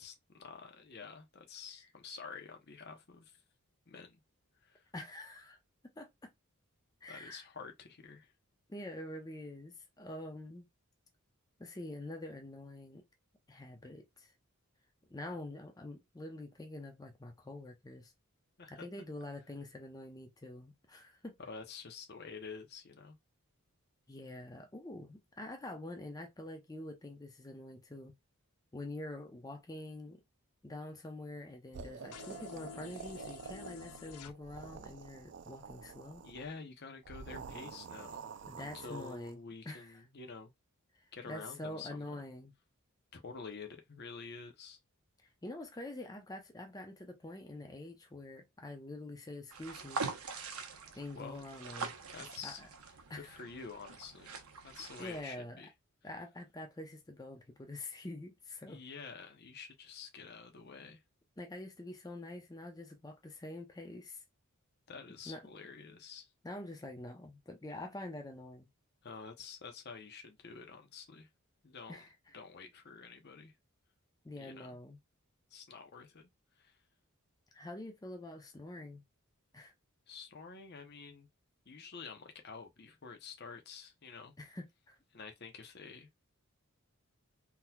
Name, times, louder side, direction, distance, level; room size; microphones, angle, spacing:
voice 1, 0.0-3.3 3.9-4.2 4.6-4.8 7.1-8.3 18.6-18.8 21.4-23.2 36.2-38.3 38.6-40.5 41.1-42.3 43.1-44.8 51.1-51.4 52.1-52.6 53.1-54.4 54.6-55.7 58.7-61.0 64.9-66.3 69.0-71.3 71.6-72.0 72.3-73.5 74.4-74.7 75.5-76.3 76.6-76.7 80.1-81.3 81.7-84.3 85.1-86.1, left 5 dB, 50° left, 0.8 m, -49 dB
voice 2, 4.9-5.6 6.0-6.3 7.0-7.4 8.7-10.7 11.6-13.0 13.5-14.3 15.1-18.1 18.7-21.4 24.1-28.1 28.7-30.2 30.6-36.2 38.5-39.4 39.6-40.0 40.9-42.5 45.4-50.0 51.0-51.9 52.4-52.7 53.1-53.4 55.0-55.7 56.0-58.8 61.4-64.2 65.3-65.4 66.4-68.7 71.9-72.4 74.2-75.0 77.5-79.0 79.5-79.7 84.4-85.0, left 1 dB, 15° left, 0.6 m, -46 dB
sound 1, 31.7-34.0 34.3-36.5 37.0-39.3, right 6 dB, 55° right, 0.4 m, -48 dB
sound 2, 32.1-34.3, left 6 dB, 90° left, 0.4 m, -49 dB
sound 3, 49.5-55.2, right 4 dB, 85° right, 0.8 m, -43 dB
3.8 x 2.9 x 2.2 m
head